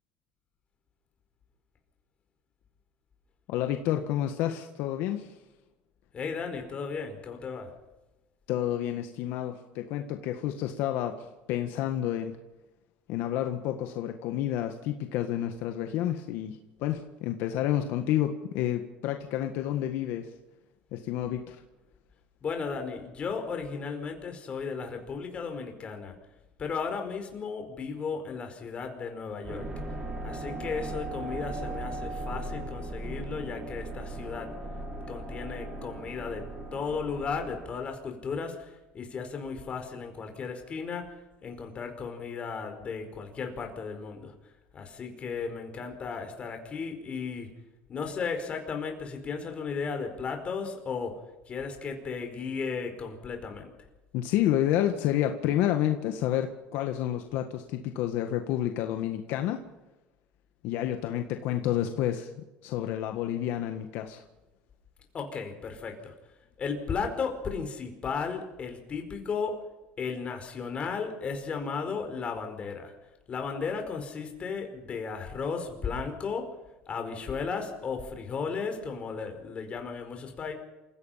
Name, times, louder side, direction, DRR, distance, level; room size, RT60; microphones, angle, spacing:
voice 1, 3.5-5.3 8.5-11.1 11.5-12.3 13.1-20.3 20.9-21.6 54.1-59.6 60.6-64.2, left 12 dB, 65° left, 6 dB, 1.7 m, -29 dB
voice 2, 6.1-7.7 22.4-26.1 26.6-29.7 30.2-34.5 35.1-36.4 36.7-41.0 41.4-47.5 47.9-51.1 51.5-53.7 65.1-66.1 66.6-69.5 70.0-72.9 73.3-76.4 76.9-80.5, left 5 dB, 30° left, 5 dB, 4.8 m, -35 dB
sound 1, 29.4-37.7, right 2 dB, 20° right, 6.5 m, -38 dB
27.5 x 16.5 x 5.8 m, 1.1 s
cardioid pair, 130°, 4 cm